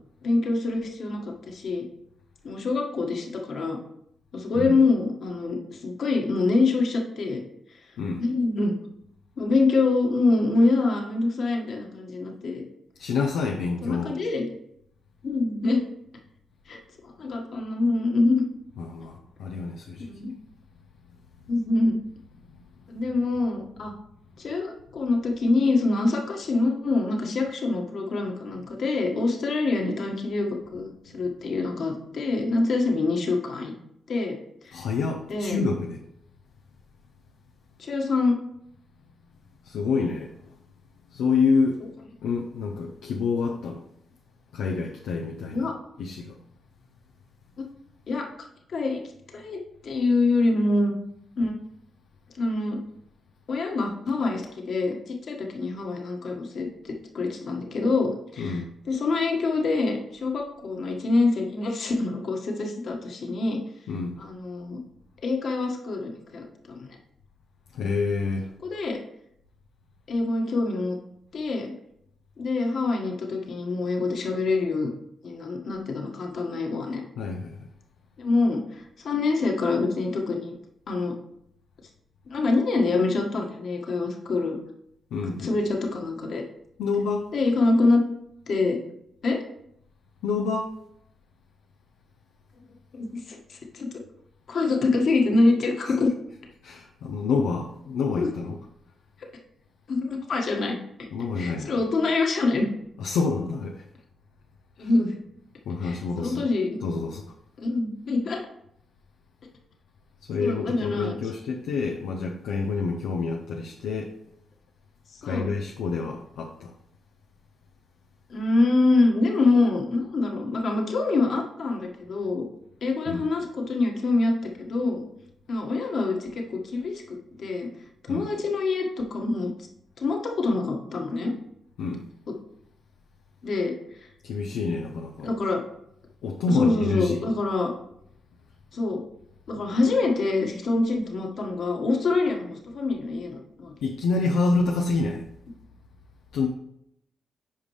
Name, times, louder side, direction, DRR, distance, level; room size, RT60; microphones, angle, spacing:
voice 1, 0.2-1.8 2.4-3.8 4.3-7.4 7.7-7.8 8.2-8.8 9.4-12.6 13.8-14.5 15.2-15.9 16.7-16.8 17.0-18.4 20.0-20.3 21.5-22.0 22.9-23.9 24.4-33.7 34.1-34.3 34.6-34.8 35.3-35.7 37.8-38.4 45.5-45.7 47.6-47.7 48.1-48.2 48.7-49.0 49.3-50.9 51.4-51.5 52.4-52.8 53.5-63.6 64.2-64.8 65.2-67.0 68.6-69.0 70.1-71.0 71.3-71.7 72.4-74.9 75.2-77.0 78.2-80.5 80.9-81.1 82.3-84.6 85.4-86.4 87.3-88.0 88.5-88.8 89.2-89.4 92.9-93.9 94.5-96.1 98.1-98.3 99.9-101.1 101.4-102.7 104.8-105.2 105.8-106.8 107.6-108.5 110.4-111.1 115.2-115.5 118.3-122.4 122.8-124.3 124.6-125.0 125.5-127.7 128.1-129.5 130.0-131.3 132.3-132.4 133.4-133.7 134.0-134.1 135.2-135.6 136.5-137.7 138.7-139.0 139.5-143.7, left 3 dB, 65° left, 1 dB, 1.6 m, -25 dB
voice 2, 13.0-14.1 18.8-20.1 34.7-36.0 39.6-40.3 41.1-41.8 42.2-43.8 44.5-45.7 46.0-46.4 58.4-58.7 63.9-64.2 67.7-68.5 77.2-77.7 85.1-85.6 86.8-87.3 90.2-90.7 96.6-98.6 101.1-101.7 103.0-103.8 104.8-104.9 105.7-106.4 106.8-107.3 110.3-114.1 115.2-116.7 123.1-123.2 128.1-128.3 131.8-132.0 134.2-135.3 136.2-137.2 143.8-145.3 146.3-146.5, left 4 dB, 80° left, 1 dB, 0.6 m, -27 dB
8.6 x 5.1 x 3.3 m, 0.75 s
supercardioid pair, 50°, 0 cm